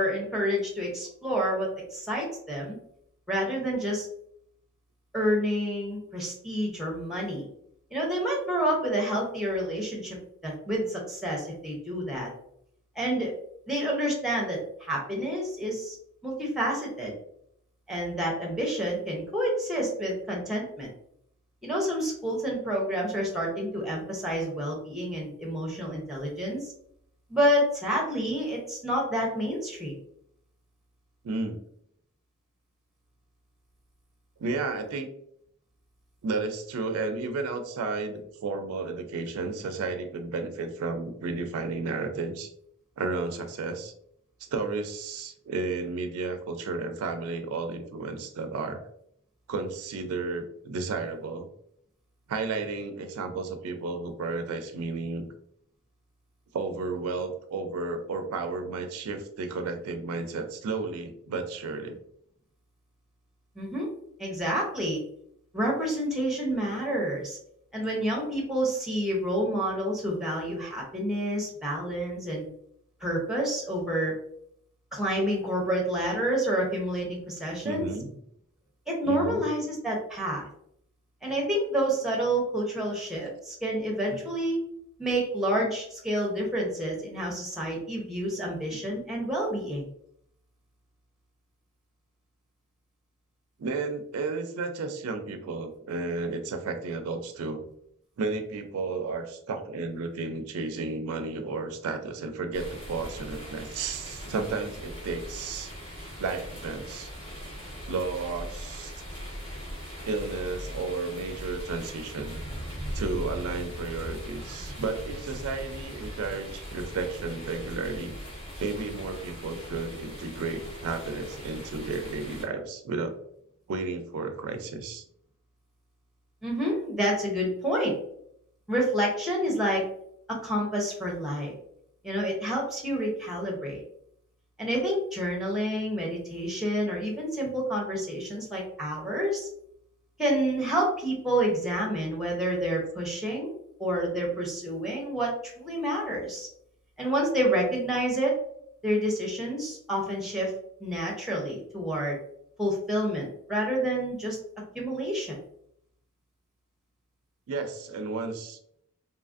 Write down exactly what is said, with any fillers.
are encouraged to explore what excites them rather than just earning prestige or money. You know, they might grow up with a healthier relationship that, with success if they do that. And they understand that happiness is multifaceted and that ambition can coexist with contentment. You know, some schools and programs are starting to emphasize well being and emotional intelligence, but sadly, it's not that mainstream. Mm. Yeah, I think that is true. And even outside formal education, society could benefit from redefining narratives around success. Stories in media, culture, and family all influence that are considered desirable, highlighting examples of people who prioritize meaning over wealth, over or power might shift the collective mindset slowly but surely. Hmm. Exactly. Representation matters. And when young people see role models who value happiness, balance, and purpose over climbing corporate ladders or accumulating possessions, Mm-hmm. it Mm-hmm. normalizes that path. And I think those subtle cultural shifts can eventually make large scale differences in how society views ambition and well being. Then and it's not just young people, and it's affecting adults too. Many people are stuck in routine chasing money or status and forget to pause and reflect. Sometimes it takes life events, loss, illness, or major transition to align priorities. But if society encouraged reflection regularly, maybe more people could integrate happiness into their daily lives without waiting for a crisis. Hmm. That's a good point. Reflection is like a compass for life. You know, it helps you recalibrate. And I think journaling, meditation, or even simple conversations like ours can help people examine whether they're pushing or they're pursuing what truly matters. And once they recognize it, their decisions often shift naturally toward fulfillment rather than just accumulation. Yes, and once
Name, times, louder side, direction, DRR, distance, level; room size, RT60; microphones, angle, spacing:
voice 1, 0.0-2.8 3.3-4.1 5.1-7.5 7.9-10.2 10.4-12.3 13.0-13.3 13.7-16.0 16.2-17.1 17.9-20.9 21.6-26.7 27.3-30.0 63.6-63.9 64.2-65.0 65.5-67.4 67.7-72.5 73.0-74.1 74.9-77.9 78.9-80.5 81.2-84.6 85.0-89.9 126.4-127.9 128.7-129.9 130.4-131.5 132.0-133.8 134.6-139.5 140.2-143.5 143.8-146.5 147.0-148.4 148.8-150.5 150.8-152.2 152.6-154.4 154.7-155.4, equal, ahead, -2 dB, 0.6 m, -29 dB
voice 2, 31.2-31.6 34.4-35.1 36.2-42.5 43.0-43.9 44.4-48.8 49.5-51.5 52.3-55.3 56.5-62.0 77.6-78.1 79.0-79.4 84.1-84.2 88.7-88.8 93.6-97.6 98.2-105.7 106.2-107.1 107.9-108.9 110.0-112.4 112.9-118.1 118.6-123.2 123.7-125.0 157.5-158.6, right 3 dB, 80° right, 6 dB, 0.4 m, -33 dB
sound 1, 102.5-122.4, equal, 20° left, 1.2 m, -40 dB
2.7 x 2.4 x 2.4 m, 0.71 s
head